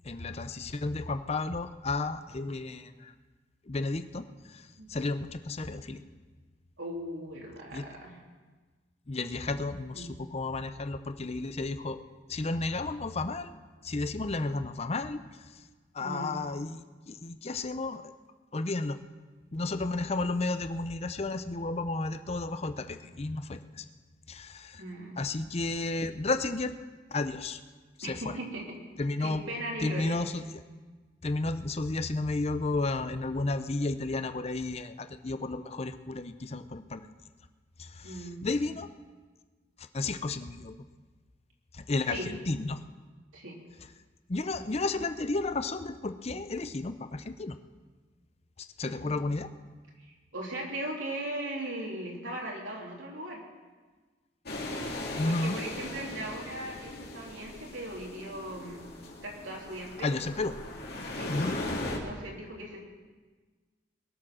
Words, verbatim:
en la transición de Juan Pablo a eh, Benedicto salieron muchas cosas de pedofilia. Oh, verdad. Y, y el viejato no supo cómo manejarlo porque la iglesia dijo, si los negamos nos va mal, si decimos la verdad nos va mal. Ah, ¿y, y qué hacemos? Olvídenlo. Nosotros manejamos los medios de comunicación, así que bueno, vamos a meter todo bajo el tapete. Y no fue así. Mm. Así que Ratzinger, adiós. Se fue. Terminó, terminó, sus, terminó sus días, si no me equivoco, en alguna villa italiana por ahí, atendido por los mejores curas y quizás por un par de nietos. Mm. De ahí vino Francisco, si no me equivoco. El argentino. Sí. Yo no, yo no se plantearía la razón de por qué elegir un papa argentino. ¿Se te ocurre alguna idea? O sea, creo que él estaba radicado en otro lugar. Mm. Por ejemplo, el ahora es estadounidense, pero vivió casi toda su vida en Perú. Años en Perú.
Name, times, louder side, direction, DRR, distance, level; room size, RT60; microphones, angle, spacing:
voice 1, 0.0-3.1 3.7-4.2 4.5-4.6 4.9-6.0 7.7-7.8 9.1-12.0 12.3-13.5 13.8-15.2 15.9-18.1 18.5-19.0 19.5-23.8 24.3-24.8 25.2-26.7 27.1-27.6 28.0-28.3 29.0-29.5 29.8-30.5 31.2-37.1 37.8-38.9 39.9-40.7 41.7-42.8 44.3-47.6 48.8-49.5 55.1-55.6 60.0-60.6 61.3-61.5, left 2 dB, 30° left, 10 dB, 0.6 m, -32 dB
voice 2, 6.8-8.2 9.9-10.1 16.0-16.4 24.7-25.2 28.0-28.8 29.2-30.3 38.0-38.4 42.1-42.3 43.3-43.6 48.8-49.2 50.0-53.4 55.2-58.8 59.2-60.2 61.1-61.3 62.0-62.8, right 1 dB, 80° right, -2 dB, 3.3 m, -38 dB
sound 1, 54.5-62.0, left 2 dB, 50° left, 2.3 m, -38 dB
21.5 x 7.4 x 6.2 m, 1.4 s
head